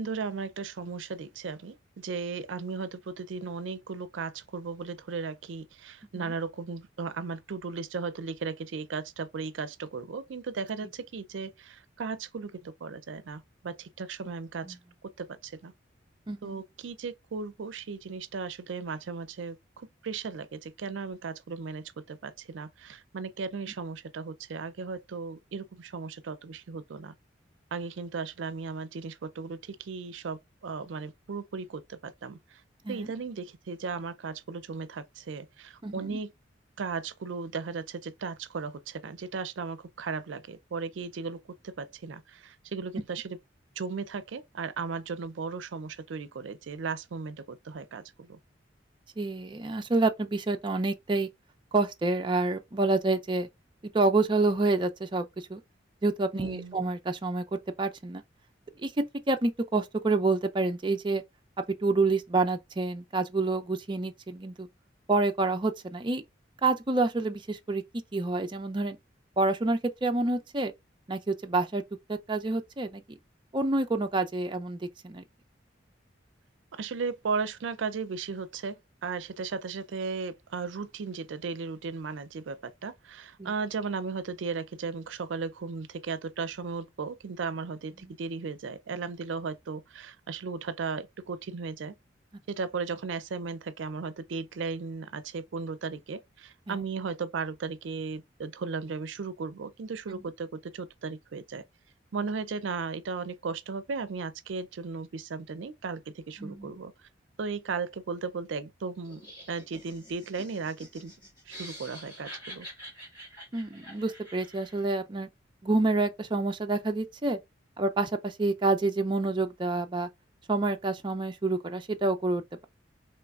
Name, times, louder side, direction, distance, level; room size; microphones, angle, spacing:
voice 1, 0.0-14.8 15.2-15.7 16.4-27.1 27.7-32.6 32.9-36.3 36.8-43.4 43.8-48.4 56.4-56.8 76.7-91.9 92.5-101.6 102.1-106.9 107.4-109.2 109.5-111.1 111.5-112.7, right 4 dB, 85° right, 0.5 m, -36 dB
voice 2, 16.3-16.6 32.8-33.1 35.8-36.2 49.2-51.3 51.7-53.5 53.9-55.6 56.0-57.4 57.8-58.2 58.8-61.2 61.8-64.7 65.1-66.2 66.6-67.8 68.1-69.0 69.4-70.7 71.1-71.8 72.1-73.0 73.5-75.2 83.4-83.5 96.7-96.8 100.1-100.2 106.4-106.7 113.5-115.3 115.6-117.4 117.8-120.1 120.5-122.6, right 3 dB, 25° right, 0.5 m, -28 dB
Laughter, 109.0-114.9, equal, 25° left, 2.5 m, -47 dB
4.2 x 3.0 x 2.4 m
head